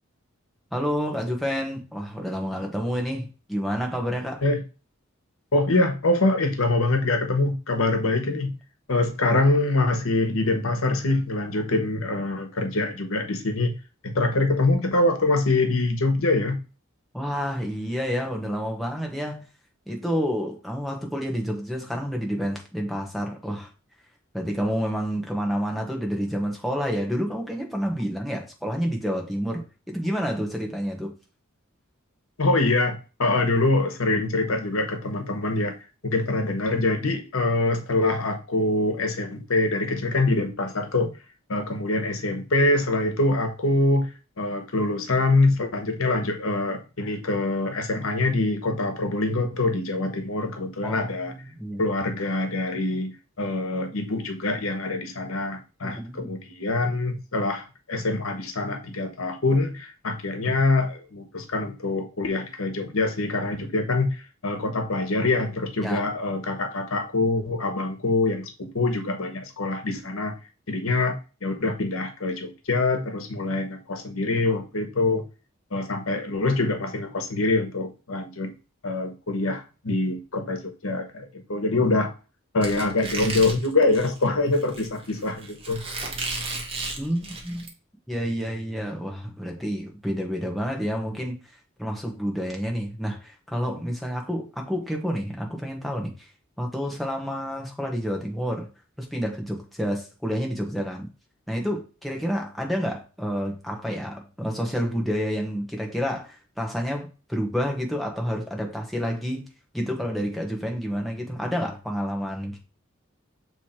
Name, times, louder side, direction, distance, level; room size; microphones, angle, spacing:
voice 1, 0.7-4.4 17.1-19.4 19.9-23.7 24.3-31.2 50.8-51.8 55.8-56.4 65.8-66.0 87.0-87.7 88.1-91.4 91.8-96.3 96.6-98.7 99.0-101.1 101.5-109.5 109.7-112.6, equal, ahead, 1.4 m, -29 dB
voice 2, 5.5-8.5 8.9-13.7 14.0-16.6 32.4-35.8 36.0-41.1 41.5-44.1 44.4-51.3 51.8-53.1 53.4-70.3 70.7-75.2 75.7-78.5 78.8-82.1 82.5-85.8, left 2 dB, 85° left, 1.2 m, -24 dB
Squeak, 82.6-87.7, right 3 dB, 30° right, 1.4 m, -34 dB
6.7 x 3.3 x 4.4 m
head